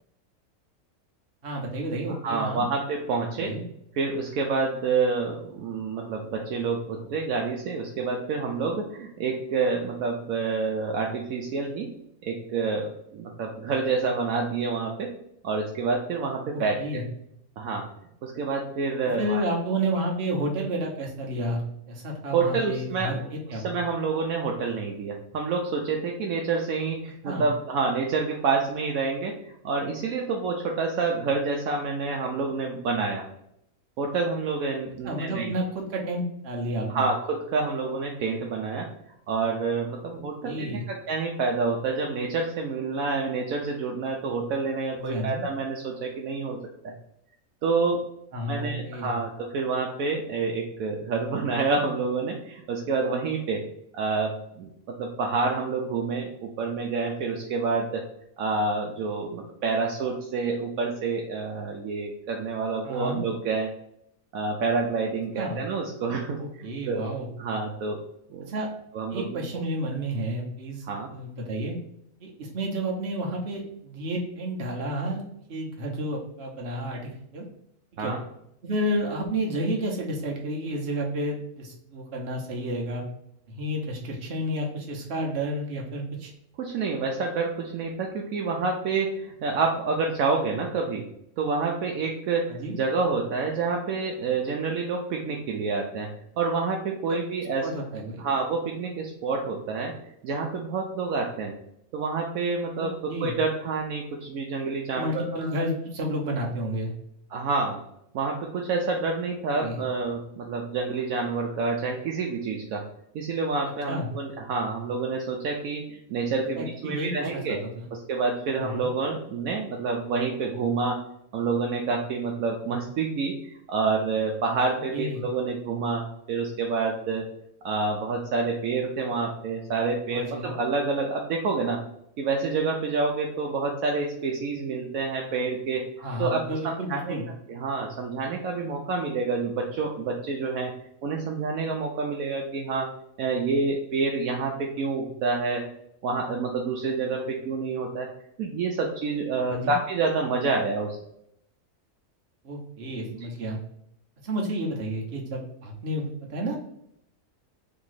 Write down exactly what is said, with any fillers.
हाँ, वहाँ पे पहुँचे, फिर उसके बाद उम, मतलब बच्चे लोग उतरे गाड़ी से, उसके बाद फिर हम लोग एक अ, मतलब आर्टिफ़िशियल ही एक अ, मतलब घर जैसा बना दिए वहाँ पे और उसके बाद फिर वहाँ पे बैठे। ओके। हाँ, उसके बाद फिर तो फिर वहाँ आप लोगों ने वहाँ पे होटल वगैरह कैसा लिया? कैसा था वहाँ होटल उस पे? समय घर थे क्या उस वहाँ? समय हम लोगों ने होटल नहीं लिया। हम लोग सोचे थे कि नेचर से ही अच्छा, मतलब हाँ, नेचर के पास में ही रहेंगे और इसीलिए तो वो छोटा-सा घर जैसा मैंने हम लोग ने बनाया। होटल हम लोग ने अच्छा ने मतलब नहीं अपना खुद का टेंट डाल लिया आपने। हाँ, खुद का हम लोगों ने टेंट बनाया और मतलब होटल ओके। लेने का क्या ही फ़ायदा होता है, जब नेचर से मिलना है, नेचर से जुड़ना है, तो होटल लेने का हाँ जी, कोई हाँ जी। फ़ायदा मैंने सोचा कि नहीं हो सकता है। तो हाँ, मैंने ओके। हाँ, तो फिर वहाँ पे ए एक घर बनाया हम लोगों ने, उसके बाद वहीं पे अ, मतलब पहाड़ हम लोग घूमे, ऊपर में गए, फिर उसके बाद अ, जो मतलब पैराशूट से ऊपर से अ, ये करने वाला वो हाँ, हम लोग गए। अ, पैराग्लाइडिंग अच्छा, कहते हैं ना उसको ओके, तो वॉव! हाँ, तो वो अच्छा, तो हम एक लोग क्वेश्चन वो मेरे मन में है, प्लीज़ हाँ, अ, बताइए कि इसमें जब आपने वहाँ पे ये टेंट डाला, ये घर जो आपका बना आर्टिफ़िशियल, ठीक है? हाँ, तो फिर आपने जगह कैसे डिसाइड करी कि इस जगह पे इस वो करना सही रहेगा? कहीं रेस्ट्रिक्शन या कुछ इसका डर या फिर कुछ? कुछ नहीं वैसा डर कुछ नहीं था क्योंकि वहाँ पे अ, आप अगर जाओगे ना कभी, तो वहाँ पे एक हाँ जी, जगह होता है जहाँ पे अ, जनरली लोग पिकनिक के लिए आते हैं और वहाँ पे मतलब कोई भी स्पॉट ऐसा होता है कोई? हाँ, वो पिकनिक स्पॉट होता है, जहाँ पे बहुत लोग आते हैं। तो वहाँ पे मतलब ओके, कोई डर था नहीं, कुछ भी जंगली तो जानवर मल्टीपल वहाँ घर सब लोग बनाते होंगे? हाँ, वहाँ पे कुछ ऐसा डर नहीं था ओके, अ, मतलब जंगली जानवर का चाहे किसी भी चीज़ का। इसीलिए वहाँ पे हम अच्छा, लोगों ने हाँ, हम लोगों ने सोचा कि नेचर के अच्छा बीच एक्चुअली में भी यही पूछना रहेंगे, चाहता था। उसके बाद फिर हम हाँ, लोगों ने मतलब वहीं पे घूमा, हम लोगों ने काफ़ी मतलब मस्ती की और पहाड़ पे भी ओके, हम लोगों ने घूमा। फिर उसके बाद अ, बहुत सारे पेड़ थे वहाँ पे, सारे पेड़ समझ गया। मतलब अलग-अलग आप देखोगे ना कि वैसे जगह पे जाओगे तो बहुत सारे स्पेसीज़ मिलते हैं पेड़ के हाँ, तो हाँ, आपको बिल्कुल, समझाने बिल्कुल। का हाँ, समझाने का भी मौका मिलेगा जो बच्चों बच्चे जो हैं, उन्हें समझाने का मौका मिलेगा कि हाँ अ, ये पेड़ यहाँ पे क्यों उगता है, वहाँ अ, मतलब दूसरी जगह पे क्यों नहीं होता है। तो ये सब चीज़ अ, हाँ जी, काफ़ी ज़्यादा मज़ा आया उसमें। ओके, जी। समझ गया। अच्छा मुझे ये बताइए कि जब आपने बताया ना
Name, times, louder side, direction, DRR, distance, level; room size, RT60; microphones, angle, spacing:
voice 1, 1.4-2.7 3.4-3.6 16.8-17.0 19.2-21.6 21.9-23.8 27.2-27.4 35.0-37.1 40.1-40.8 45.0-45.4 48.3-49.1 62.8-63.2 65.3-65.6 66.4-67.3 68.5-68.7 69.1-70.8 71.1-71.8 72.2-75.2 75.5-77.4 77.9-78.1 78.6-83.0 83.5-86.3 92.5-92.8 97.1-97.2 97.6-98.3 102.8-103.3 104.9-106.9 109.5-109.8 113.9-114.1 116.5-117.9 118.6-118.9 124.9-125.2 130.1-130.5 136.0-137.3 149.5-149.7 152.4-153.6 154.2-156.6, right 1 dB, 50° right, -1 dB, 1.1 m, -31 dB
voice 2, 2.2-3.5 4.0-11.9 12.2-15.2 15.4-16.8 17.6-17.9 18.2-19.4 22.3-23.1 23.6-33.2 34.0-35.5 36.9-38.9 39.3-46.6 46.8-46.9 47.6-48.0 48.5-53.6 53.9-58.0 58.4-63.7 64.3-67.0 67.4-68.0 68.3-68.5 68.9-69.4 70.9-71.1 78.0-78.2 86.6-91.1 91.4-96.1 96.4-97.7 98.2-99.9 100.2-101.6 101.9-105.5 107.3-107.8 108.1-112.8 113.1-117.6 118.1-121.0 121.3-127.3 127.6-131.8 132.2-135.9 136.2-137.1 137.5-140.7 141.0-142.9 143.2-145.7 146.0-148.1 148.4-151.0 153.2-153.3, right 4 dB, 70° right, 0 dB, 1.0 m, -28 dB
3.7 x 3.0 x 4.0 m, 0.74 s
omnidirectional pair, 1.6 m